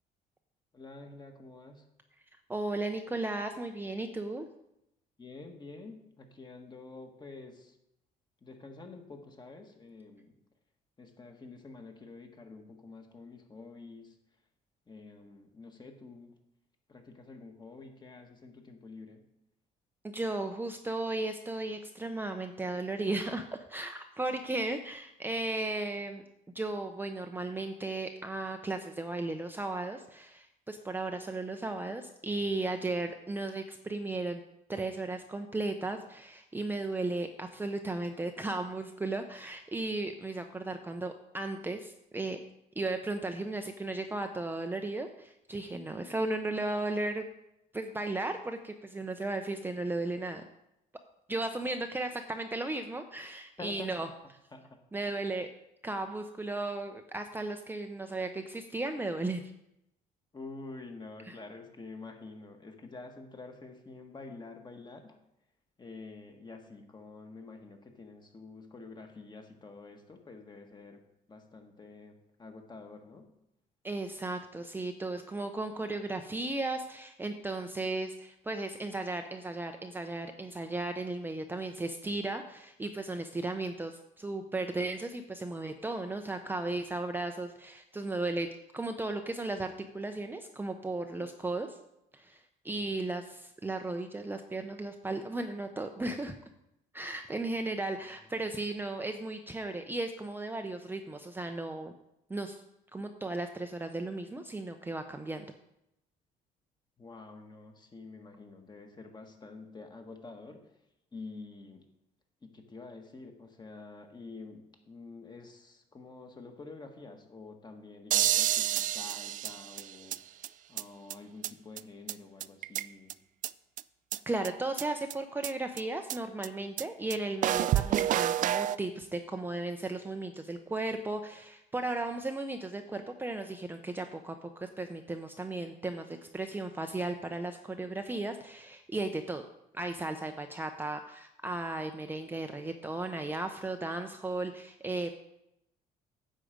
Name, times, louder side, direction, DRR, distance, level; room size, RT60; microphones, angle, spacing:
voice 1, 0.7-1.8 5.2-7.7 8.4-10.3 11.0-14.2 14.9-16.3 16.9-19.2 53.6-53.9 54.5-54.8 60.3-65.2 65.8-71.0 71.3-73.3 97.9-98.5 107.0-110.6 111.1-111.8 112.4-120.2 120.7-123.2, left 3 dB, 25° left, 4 dB, 1.7 m, -48 dB
voice 2, 2.5-4.5 20.0-23.4 23.7-26.2 26.5-34.4 34.7-42.4 42.8-47.2 47.7-50.4 51.3-54.1 54.9-55.5 55.8-59.5 61.3-61.4 73.8-91.8 92.1-96.3 96.9-101.9 102.3-102.6 102.9-105.4 124.3-139.5 139.7-145.1, right 2 dB, 10° right, 5 dB, 0.6 m, -35 dB
sound 1, 118.1-120.2 120.4-120.5 120.8-120.9 121.1-121.2 121.4-121.5 121.8-121.9 122.1-122.2 122.4-123.1 123.4-123.5 123.8-123.9 124.1-124.2 124.4-124.5 124.8-124.9 125.1-125.2 125.4-125.5 125.8-125.9 126.1-126.2 126.4-126.5 126.8-126.9 127.1-127.2 127.4-128.8, right 12 dB, 50° right, 0.4 m, -29 dB
9.9 x 7.5 x 5.1 m, 0.83 s
cardioid pair, 110°, 17 cm